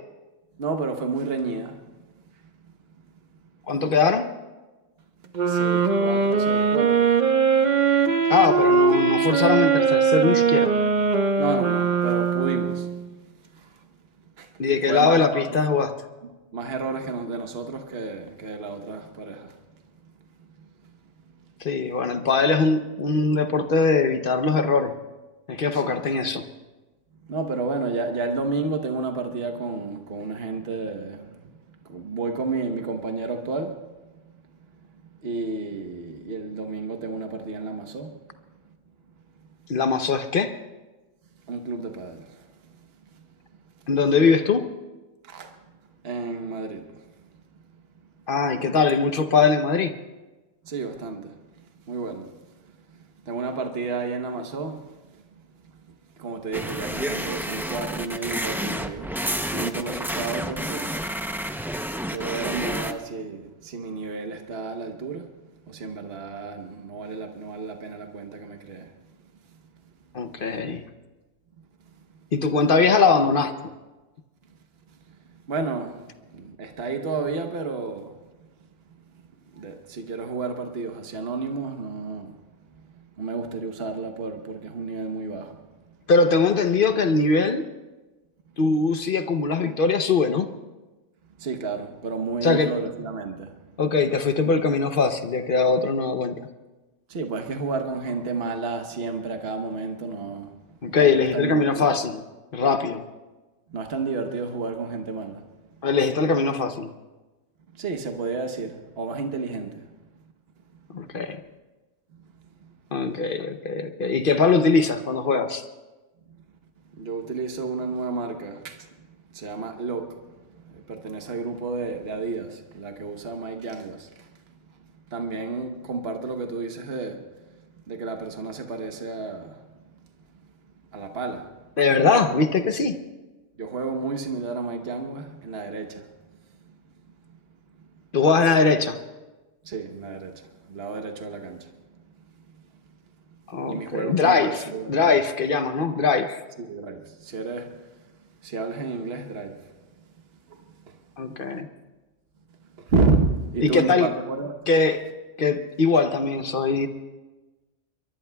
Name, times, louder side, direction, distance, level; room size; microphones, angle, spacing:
voice 1, 0.6-1.8 2.6-2.7 5.4-7.2 8.0-8.1 11.4-13.7 14.4-15.5 16.2-19.6 20.4-20.7 25.7-26.0 27.3-31.6 31.8-33.9 34.2-34.3 34.8-38.2 41.4-42.7 43.1-43.2 43.8-43.9 45.2-45.6 46.0-47.3 50.6-52.4 52.9-55.2 55.9-61.0 62.0-65.3 65.6-68.9 74.9-78.2 79.1-79.2 79.5-82.5 82.9-85.7 91.4-93.6 97.1-102.0 103.7-105.4 107.7-109.9 112.6-112.7 116.3-116.4 117.0-119.1 119.3-124.6 125.1-129.7 130.3-130.4 130.9-131.6 132.1-132.7 133.6-136.4 139.6-141.7 142.5-142.7 143.3-143.4 143.6-145.2 146.6-148.1 148.4-150.0 150.5-151.0 151.5-151.6 152.8-154.6, right 4 dB, 55° right, 1.2 m, -31 dB
voice 2, 3.7-4.2 8.3-10.7 14.6-15.9 21.6-24.9 25.5-26.4 39.7-40.5 43.9-44.6 48.3-49.9 70.1-70.8 72.3-73.5 86.1-87.6 88.6-90.5 92.4-92.7 93.8-96.4 100.8-102.2 102.5-103.0 105.8-106.9 110.9-111.4 112.9-115.7 131.8-132.9 138.1-139.0 143.5-144.6 144.9-146.4 151.2-151.7 153.6-154.1 154.7-155.0 155.4-156.9, left 4 dB, 50° left, 0.9 m, -21 dB
sound 1, 5.3-13.1, right 5 dB, 40° right, 0.9 m, -20 dB
tb field tokyo, 56.5-62.9, equal, 5° right, 0.4 m, -30 dB
24.0 x 22.5 x 2.3 m
omnidirectional pair, 1.2 m